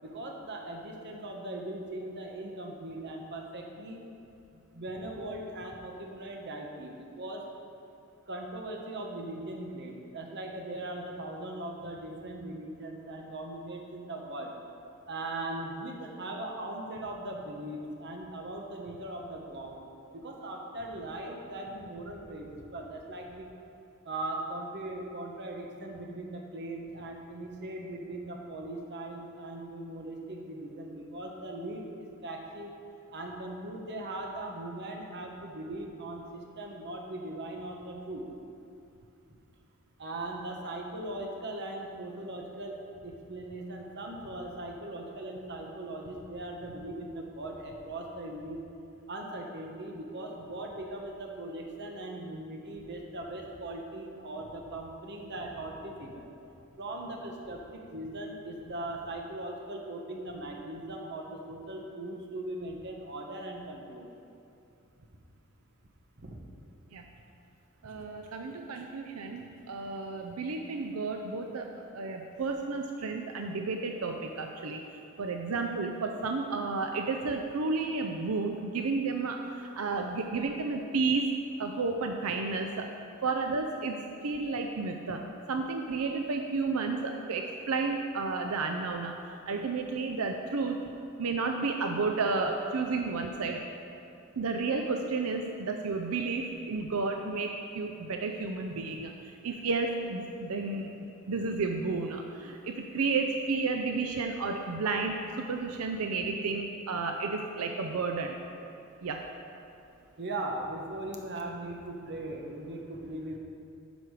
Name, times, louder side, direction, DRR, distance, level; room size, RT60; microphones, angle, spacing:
voice 1, 0.0-4.0 4.5-7.4 8.3-14.5 15.1-19.8 20.1-23.5 24.0-31.8 32.2-32.7 33.1-38.3 40.0-42.8 43.0-48.6 49.1-56.2 56.8-64.1 66.2-66.4 67.9-68.0 110.2-113.4, right 1 dB, 55° right, 1 dB, 1.1 m, -39 dB
voice 2, 67.8-74.8 75.2-82.9 83.2-90.9 91.2-93.6 94.4-100.9 101.3-108.4 109.0-109.2, right 4 dB, 90° right, 4 dB, 0.6 m, -32 dB
10.5 x 6.1 x 4.8 m, 2.6 s
head